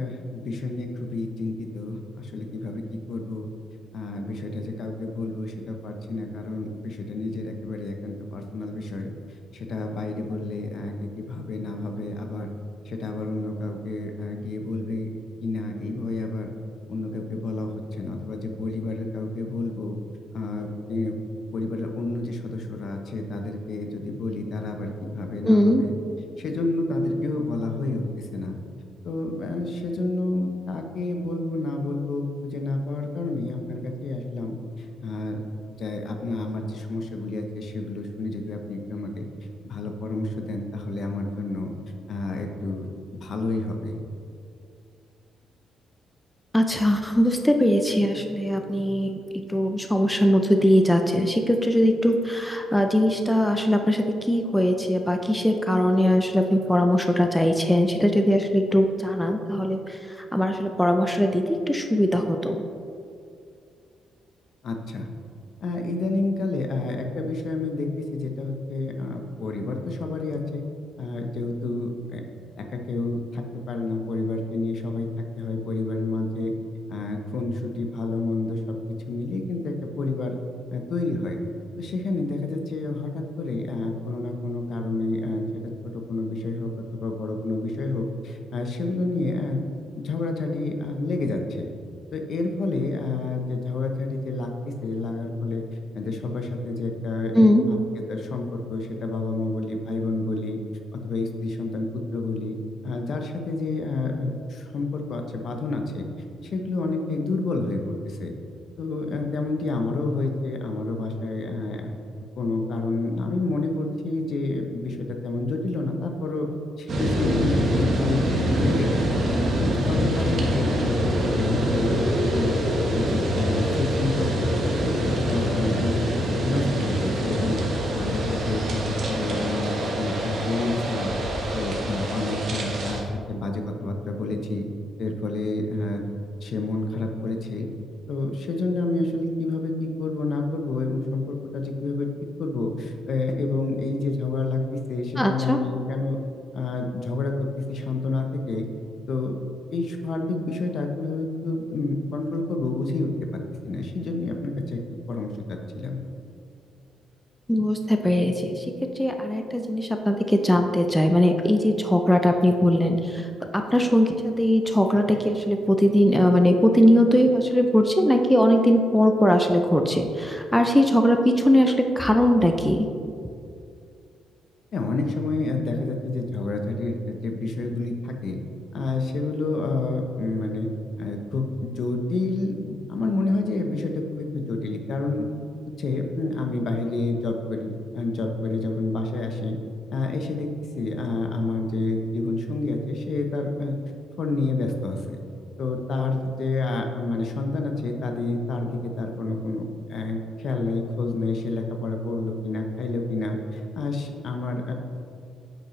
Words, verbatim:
আহ বিষয় নিয়ে খুবই চিন্তিত। আসলে কিভাবে কি করব? আ বিষয়টা যে কাউকে বলব সেটাও পারছি না। কারণ বিষয়টা নিজের একেবারে একান্ত পার্সোনাল বিষয়। সেটা বাইরে বললে আ কে কি ভাবে না ভাবে, আবার সেটা আবার অন্য কাউকে আ গিয়ে বলবে কিনা এই ভয়ে আবার অন্য কাউকে বলাও হচ্ছে না। অথবা যে পরিবারের কাউকে বলব, আ এ পরিবারের অন্য যে সদস্যরা আছে তাদেরকে যদি বলি তারা আবার কি ভাবে না হুম, ভাবে, সেজন্য তাদেরকেও বলা হয়ে উঠতেছে না। তো আ সেজন্য কাকে বলবো না বলবো খুঁজে না পাওয়ার কারণেই আপনার কাছেই আসলাম। আর যে আপনার আমার যে সমস্যাগুলি আছে সেগুলো শুনে যদি আপনি একটু আমাকে ভালো পরামর্শ দেন তাহলে আমার জন্য আ একটু ভালোই হবে। আচ্ছা, বুঝতে পেরেছি আসলে আপনি একটু সমস্যার মধ্য দিয়ে যাচ্ছেন। সেক্ষেত্রে যদি একটু আ জিনিসটা আসলে আপনার সাথে কি হয়েছে বা কিসের কারণে আসলে আপনি পরামর্শটা চাইছেন, সেটা যদি আসলে একটু জানান তাহলে আমার আসলে পরামর্শটা দিতে একটু সুবিধা হতো। আচ্ছা। আ ইদানিংকালে আ একটা বিষয় আমি দেখতেছি যেটা হচ্ছে, আ পরিবার তো সবারই আছে। আ যেহেতু এ একা কেউ থাকতে পারে না। পরিবারকে নিয়ে সবাই থাকতে হয়। পরিবারের মাঝে আ খুনসুটি, ভালো-মন্দ সবকিছু মিলিয়ে কিন্তু একটা পরিবার আ তৈরি হয়। তো সেখানে দেখা যাচ্ছে হঠাৎ করে আ কোনো না কোনো কারণে, আ সেটা ছোট কোনো বিষয় হোক অথবা বড় কোনো বিষয় হোক, আ সেগুলো নিয়ে আ ঝগড়াঝাটি আ লেগে যাচ্ছে। তো এর ফলে আ যে ঝগড়াঝাটি যে লাগতেছে, লাগার ফলে আ যে সবার সাথে যে একটা এ হুম, আত্মীয়তার সম্পর্ক, সেটা বাবা-মা বলি, ভাই-বোন বলি অথবা স্ত্রী-সন্তান, পুত্র বলি, আ যার সাথে যে আ সম্পর্ক আছে, বাঁধন আছে, সেগুলো অনেকটাই দুর্বল হয়ে পড়তেছে। তো আ তেমনটি আমারও হয়েছে। আমারও বাসায় আ কোনো কারণ আমি মনে করছি যে বিষয়টা তেমন জটিলও না। তারপরও সেক্ষেত্রে একটু ঝগড়াটা লেগে যায়। তো ঝগড়াটা লেগে যাওয়ার পরে দেখা যায় যে একটু এই যে আ শৃঙ্খলতা সেটাও অনেকখানি নষ্ট হয়ে যাচ্ছে এবং তাদের সাথে আ মানে মন খারাপ। তো আ অনেক আ তার সাথে বাজে কথাবার্তা বলেছি। এর ফলে আ সে মন খারাপ করেছে। তো সেজন্য আমি আসলে কিভাবে কি করব না করব এবং সম্পর্কটা যে কিভাবে ঠিক করব, এ এবং এই যে ঝগড়া লাগতেছে সেখানে আচ্ছা। আমি কেন আ ঝগড়া করতেছি শান্ত না থেকে। তো এই সার্বিক বিষয়টা কিভাবে একটু উম কন্ট্রোল করব বুঝেই উঠতে পারতেছি না। সেজন্যই আপনার কাছে একটু পরামর্শ চাচ্ছিলাম। বুঝতে পেরেছি। সেক্ষেত্রে আরেকটা জিনিস আপনার থেকে জানতে চাই। মানে এই যে ঝগড়াটা আপনি বললেন, তো আপনার সঙ্গীর সাথে এই ঝগড়াটা কি আসলে প্রতিদিন আ মানে প্রতিনিয়তই আসলে ঘটছে নাকি অনেকদিন পর, পর আসলে ঘটছে? আর সেই ঝগড়ার পিছনে আসলে কারণটা কি? হ্যাঁ, অনেক সময় আ দেখা যাচ্ছে যে ঝগড়াঝাটির যে বিষয়গুলি থাকে, আ সেগুলো আ উম মানে আ খুব জটিল। আমার মনে হয় যে বিষয়টা খুব একটু জটিলই। কারণ হচ্ছে, উম আমি বাহিরে জব করি। আ জব করে যখন বাসায় আসি, আ এসে দেখতেছি আ আমার যে জীবনসঙ্গী আছে সে তার আ ফোন নিয়ে ব্যস্ত আছে। তো তার যে আ মানে সন্তান আছে তাদের তার দিকে তার কোনো, কোনো অ্যা খেয়াল নেই, খোঁজ নেই। সে লেখাপড়া করল কিনা, খাইল কিনা। আস আমার আ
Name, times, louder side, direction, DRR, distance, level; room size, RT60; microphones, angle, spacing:
voice 1, 0.0-3.5 3.9-9.1 9.5-12.5 12.9-15.1 15.4-16.5 16.9-20.0 20.3-21.2 21.5-26.0 26.4-28.6 29.0-34.6 35.0-35.4 35.8-39.3 39.6-41.7 42.1-42.9 43.1-44.0 64.6-65.1 65.6-70.6 71.0-72.2 72.6-75.1 75.4-76.5 76.9-78.7 79.1-80.4 80.7-81.4 81.8-85.4 85.9-89.6 90.0-91.7 92.1-95.6 95.9-97.8 98.1-100.6 101.0-102.5 102.8-106.1 106.4-108.3 108.8-111.9 112.4-116.5 116.8-119.2 119.6-122.6 122.9-126.1 126.4-127.6 127.9-131.1 131.5-133.0 133.3-134.7 135.0-136.0 136.4-137.7 138.1-142.1 142.4-146.2 146.5-148.7 149.1-149.4 149.7-153.1 153.6-154.8 155.1-156.0 174.7-178.4 178.7-180.7 180.9-185.2 185.8-189.6 189.9-190.5 190.8-193.7 194.2-195.2 195.6-204.7, left 2 dB, 60° left, 4 dB, 0.8 m, -29 dB
voice 2, 25.4-25.8 46.5-49.2 49.5-60.0 60.3-62.6 97.3-97.7 145.2-145.6 157.5-163.3 163.5-172.9, equal, 5° left, 4 dB, 0.5 m, -20 dB
sound 1, 116.9-133.0, equal, 60° right, 1.3 m, -25 dB
8.7 x 5.3 x 3.2 m, 2.4 s
cardioid pair, 90°, 0 cm